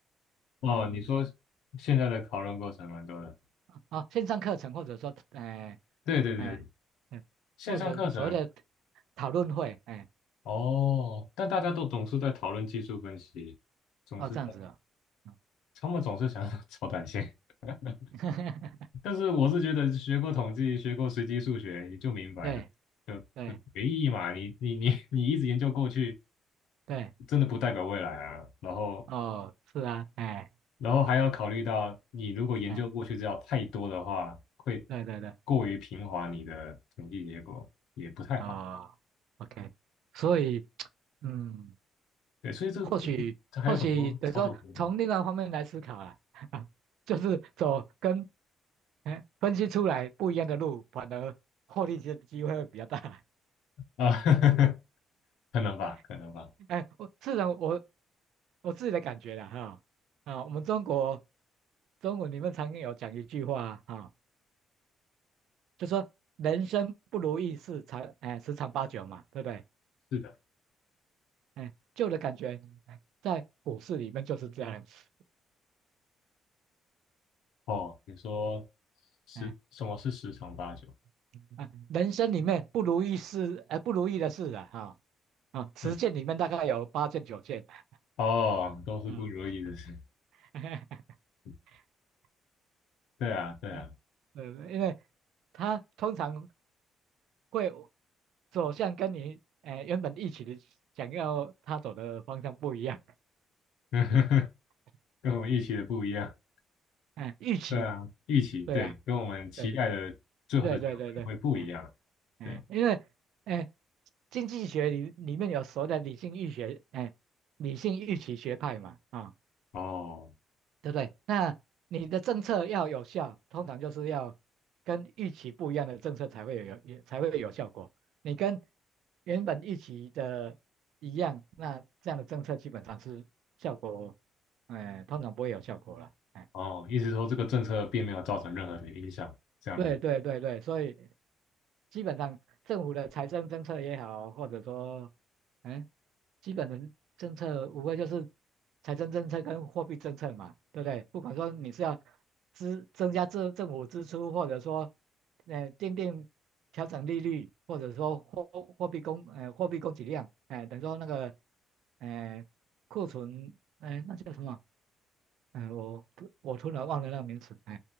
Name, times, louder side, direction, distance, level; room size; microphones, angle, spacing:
voice 1, 0.6-1.3 1.7-3.3 6.1-6.6 7.6-8.3 10.5-13.5 14.1-14.3 15.8-17.3 17.6-17.9 19.0-22.5 23.1-23.2 23.7-26.1 27.3-29.0 30.8-34.4 34.7-34.8 35.5-37.7 38.0-38.6 42.4-42.9 43.5-44.1 44.4-44.5 54.0-54.8 55.5-56.5 70.1-70.3 77.7-78.6 79.3-80.8 85.8-85.9 88.2-90.0 91.5-91.6 93.2-93.9 103.9-104.5 105.2-106.3 107.7-110.1 110.5-110.8 111.3-111.9 112.4-112.6 119.7-120.3 136.5-139.3 139.6-139.9, left 7 dB, 90° left, 0.6 m, -31 dB
voice 2, 3.9-5.8 6.4-6.6 7.1-7.2 7.7-8.5 9.2-10.0 14.2-14.7 15.3-15.4 18.1-18.7 22.4-22.7 23.4-23.6 26.9-27.1 29.1-30.5 32.7-32.8 34.9-35.3 38.4-38.9 39.6-39.7 40.1-40.9 41.2-41.7 42.8-43.3 43.7-46.6 47.1-48.3 49.1-51.3 51.7-53.2 56.7-57.8 58.6-59.8 60.3-61.2 62.0-64.1 65.8-66.1 66.4-69.6 71.6-71.7 72.0-73.0 73.2-75.0 79.4-79.5 81.5-84.9 85.5-87.8 89.1-89.5 90.5-91.0 91.7-91.8 93.7-93.8 94.3-94.9 95.5-96.5 97.5-97.9 98.5-99.4 99.6-100.6 101.0-103.0 107.2-107.9 108.7-108.9 109.6-109.7 110.6-111.3 111.5-111.7 112.4-113.0 113.5-113.7 114.3-117.1 117.6-119.3 120.8-121.5 121.9-124.3 124.9-127.9 128.2-128.6 129.3-130.5 131.0-133.2 133.6-134.1 134.7-136.1 136.3-136.4 139.8-141.1 141.9-142.4 142.7-145.1 145.6-145.8 146.4-146.9 147.2-148.3 148.8-152.0 152.6-154.9 155.5-156.2 156.7-161.3 162.0-162.4 162.9-163.5 163.8-164.6 165.5-167.8, right 9 dB, 85° right, 0.4 m, -34 dB
2.3 x 2.3 x 2.7 m
cardioid pair, 90°, 0 cm